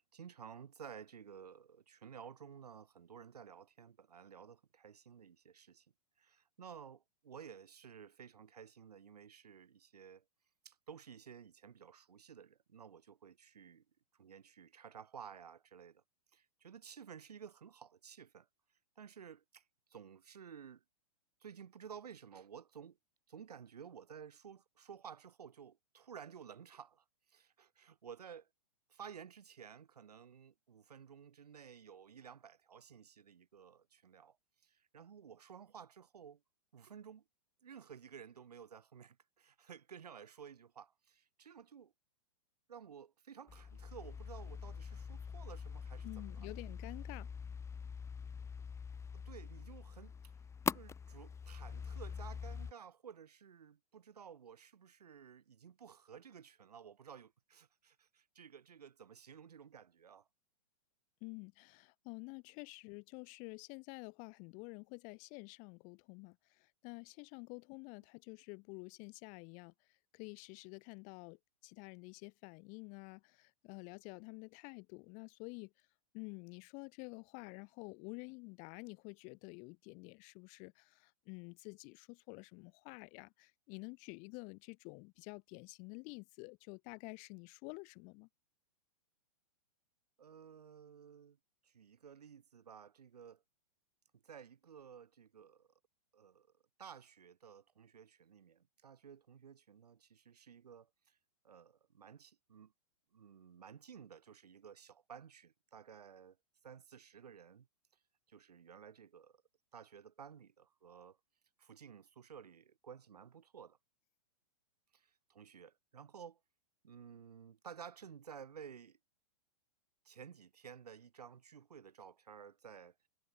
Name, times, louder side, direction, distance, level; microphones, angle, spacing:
voice 1, 0.1-5.9 6.2-10.2 10.6-13.8 14.1-16.0 16.3-18.5 19.0-19.6 19.9-20.8 21.4-23.0 23.3-28.5 28.9-34.4 34.6-36.4 36.7-37.2 37.6-41.9 42.7-46.5 49.1-50.4 50.7-60.3 90.2-91.4 91.6-93.4 94.1-95.7 96.1-96.5 96.8-101.2 101.4-102.7 103.1-106.4 106.6-107.7 108.3-109.4 109.7-111.2 111.6-113.8 114.9-116.4 116.8-119.0 120.0-122.9, right 7 dB, 80° right, 4.7 m, -54 dB
sound 1, 43.5-52.7, left 6 dB, 15° left, 2.0 m, -44 dB
voice 2, 46.0-47.3 61.2-69.7 70.1-75.7 76.1-88.3, left 32 dB, 40° left, 2.6 m, -50 dB
hypercardioid pair, 125°, 20 cm